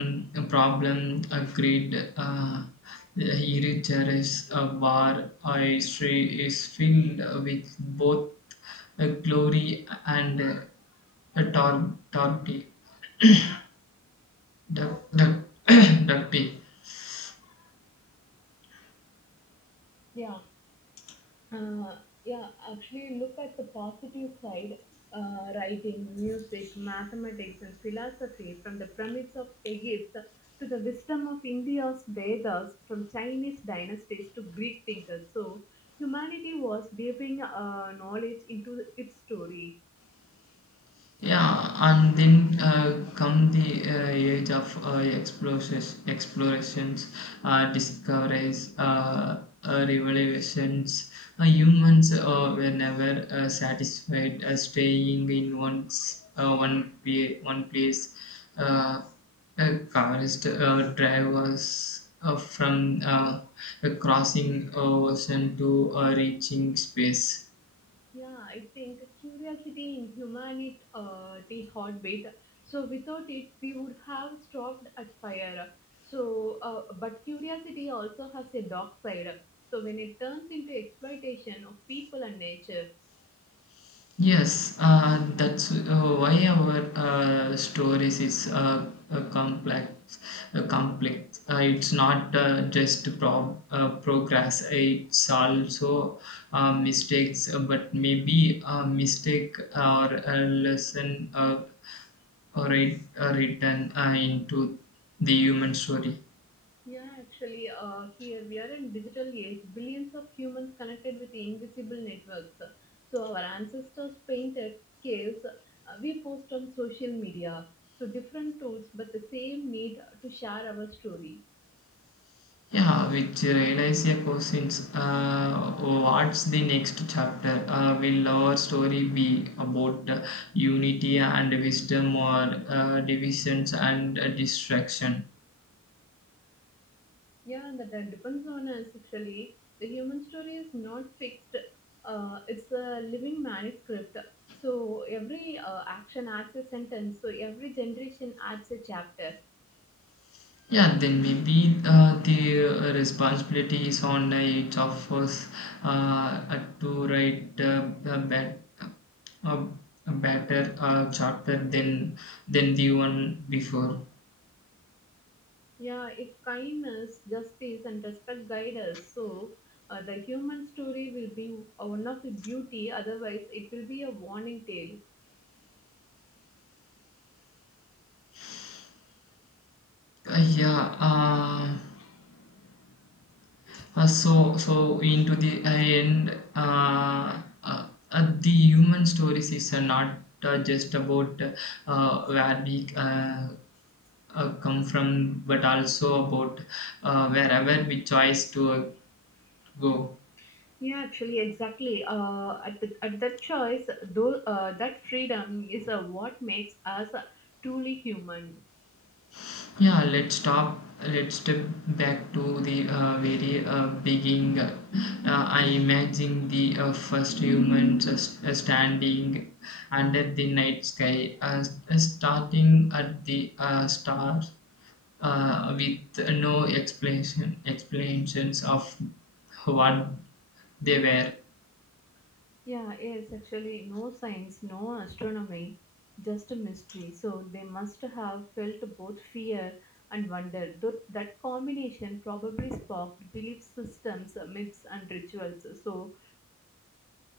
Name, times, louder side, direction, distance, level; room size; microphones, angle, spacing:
voice 1, 0.0-8.3 8.6-10.7 11.3-12.6 13.2-13.7 14.7-17.3 41.2-59.1 59.6-67.4 84.2-102.0 102.5-104.8 105.2-106.2 122.7-135.3 150.7-158.9 159.4-159.8 160.1-164.1 178.4-178.9 180.2-182.1 183.7-193.6 194.3-199.0 199.7-200.2 209.3-224.5 225.2-229.1 229.5-230.2 230.8-231.4, left 3 dB, 70° left, 1.4 m, -25 dB
voice 2, 20.1-20.5 21.5-24.8 25.1-30.2 30.6-39.7 68.1-72.3 72.7-75.7 76.0-79.3 79.7-82.9 96.8-96.9 106.9-112.7 113.1-114.8 115.0-115.6 115.9-117.6 118.0-121.4 137.5-139.5 139.8-141.7 142.0-144.2 144.6-149.4 165.8-169.5 169.9-175.0 200.4-208.6 232.7-235.7 236.2-246.3, equal, 15° left, 2.6 m, -36 dB
15.5 x 7.4 x 3.5 m
head